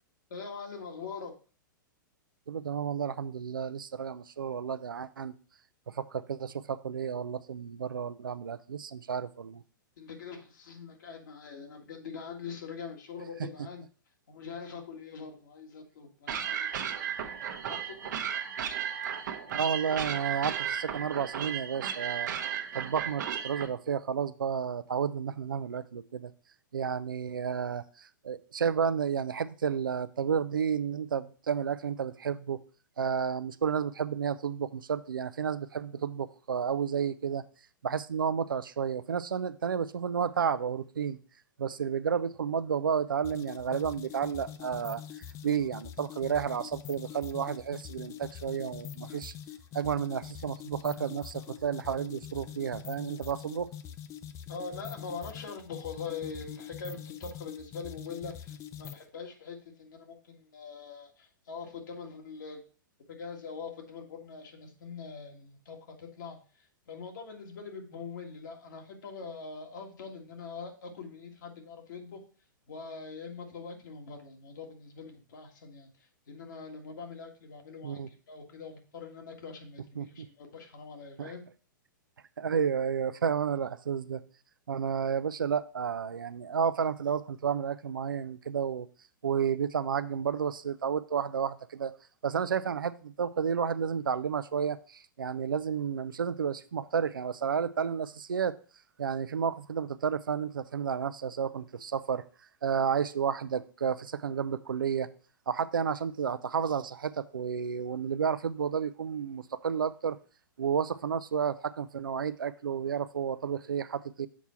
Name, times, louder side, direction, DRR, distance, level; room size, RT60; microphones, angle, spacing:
voice 1, 0.3-1.3 10.0-13.8 14.3-17.3 17.7-18.2 54.5-62.6 63.1-72.2 72.7-81.4, left 5 dB, 65° left, 2 dB, 1.8 m, -43 dB
voice 2, 2.5-5.3 5.9-9.6 19.5-22.3 22.7-26.3 26.7-32.6 33.0-37.4 37.8-41.2 41.6-45.0 45.4-49.3 49.7-53.7 77.8-78.1 80.0-80.3 81.2-81.3 82.4-84.2 84.7-88.9 89.2-91.9 92.2-98.6 99.0-102.2 102.6-105.1 105.5-110.2 110.6-114.3, right 7 dB, 80° right, 14 dB, 0.5 m, -31 dB
sound 1, 16.3-23.7, right 8 dB, 60° right, 1.0 m, -34 dB
sound 2, 43.2-59.1, left 9 dB, 25° left, 0.5 m, -44 dB
7.1 x 4.6 x 4.3 m, 0.38 s
figure-of-eight pair, 110°, 11 cm